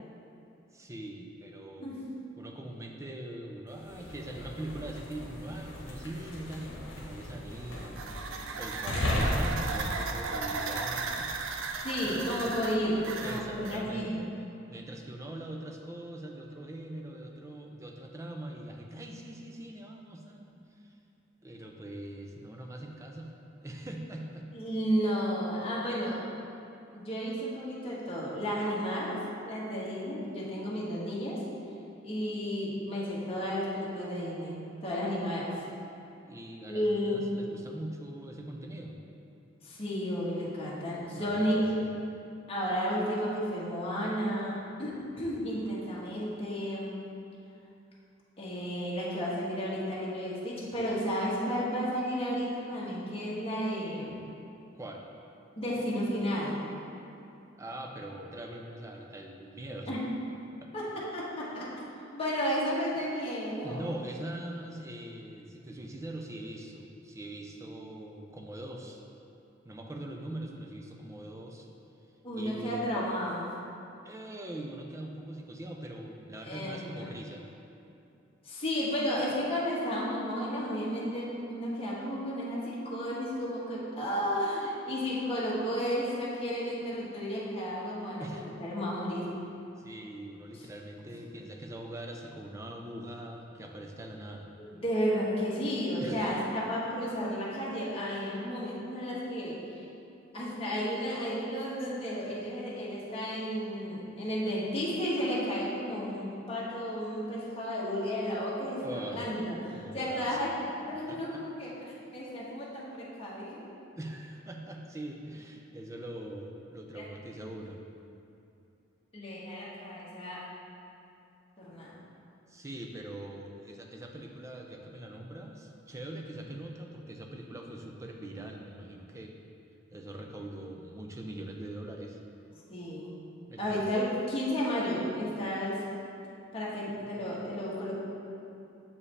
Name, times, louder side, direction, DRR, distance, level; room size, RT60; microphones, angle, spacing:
voice 1, 0.7-1.9 2.4-8.2 8.6-11.3 11.6-12.6 13.2-14.2 14.7-21.0 21.4-23.3 23.6-24.5 36.2-39.0 41.2-41.9 54.7-55.0 57.6-59.9 60.6-60.7 63.6-69.0 69.6-71.7 72.3-72.9 74.0-77.5 88.2-88.5 89.8-94.5 96.0-96.3 108.8-109.3 109.7-110.4 111.1-111.4 113.9-117.8 122.5-129.3 129.9-132.2 133.5-133.8, right 1 dB, 15° right, 1 dB, 0.5 m, -42 dB
sound 1, 3.7-11.5, left 1 dB, 80° left, 1.0 m, -36 dB
sound 2, 7.6-13.8, right 4 dB, 70° right, 0.4 m, -36 dB
voice 2, 11.8-14.2 19.1-19.2 24.5-26.2 26.9-29.2 29.4-31.4 32.0-34.5 34.8-35.6 36.7-37.3 39.6-41.6 42.5-47.0 48.4-54.2 55.6-56.6 59.9-60.0 60.7-61.7 62.1-63.9 72.2-73.5 76.4-77.0 78.4-88.2 88.6-89.3 94.7-99.6 100.3-113.7 116.9-117.1 119.1-120.4 121.6-122.0 132.5-133.1 133.6-135.8 136.5-137.9, equal, 30° left, -7 dB, 1.2 m, -32 dB
7.1 x 4.8 x 3.3 m, 2.7 s
head